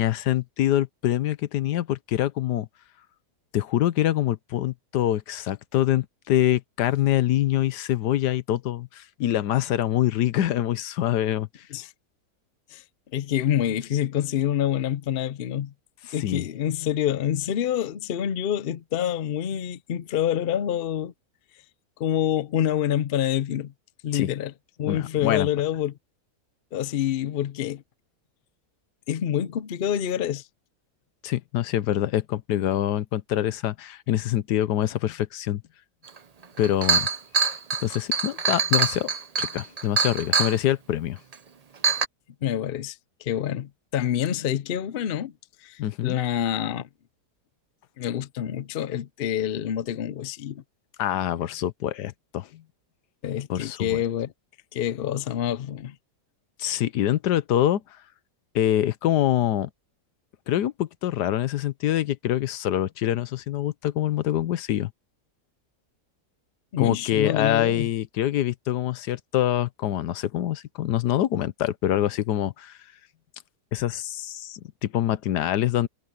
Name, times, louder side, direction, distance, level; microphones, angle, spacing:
voice 1, 0.0-2.7 3.5-11.5 16.2-16.4 24.1-24.3 24.8-25.5 31.2-35.6 36.6-37.1 37.8-39.1 39.4-41.2 45.8-46.2 51.0-52.6 53.5-54.0 56.6-57.8 58.5-59.7 60.5-64.9 66.8-72.8 73.7-75.9, left 12 dB, 80° left, 1.4 m, -25 dB
voice 2, 13.1-15.7 16.1-21.1 22.0-23.7 24.0-24.5 24.8-26.0 26.7-27.8 29.1-30.5 42.4-45.3 45.6-46.9 48.0-50.6 53.2-54.3 54.7-55.9 66.7-67.9, left 10 dB, 60° left, 0.6 m, -27 dB
Chink clink, 36.2-36.3 36.6-40.6 41.3-41.4 41.8-42.0, right 5 dB, 40° right, 0.5 m, -24 dB
omnidirectional pair, 1.7 m